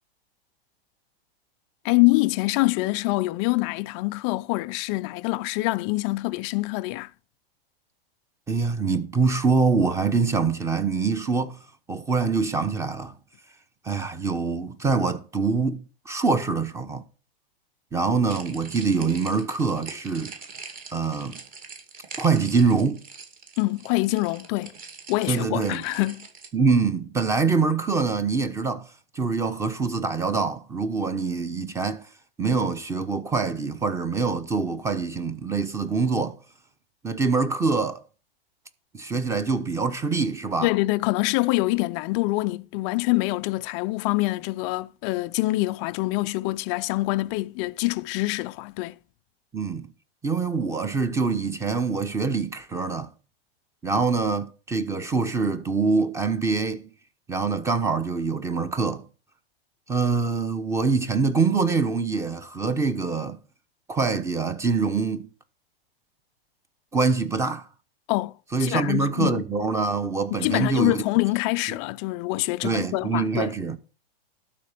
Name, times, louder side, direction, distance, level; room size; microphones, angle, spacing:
voice 1, 1.8-7.1 23.6-24.7 25.1-26.3 40.6-49.0 68.1-68.3 68.6-69.4 70.4-73.5, left 22 dB, 30° left, 0.4 m, -25 dB
voice 2, 8.5-11.6 11.9-13.1 13.8-17.0 17.9-20.3 20.9-21.4 22.2-23.0 25.3-25.8 26.5-28.9 29.1-32.0 32.4-36.4 37.0-38.0 38.9-40.7 49.5-49.9 50.2-53.1 53.8-56.9 57.3-59.0 59.9-63.4 63.9-65.3 66.9-67.7 68.5-71.0 71.7-71.8 72.6-73.8, right 4 dB, 10° right, 0.9 m, -24 dB
Plastic Being Crushed, 18.3-26.5, right 5 dB, 25° right, 2.4 m, -43 dB
12.0 x 4.4 x 8.2 m
hypercardioid pair, 135°, 31 cm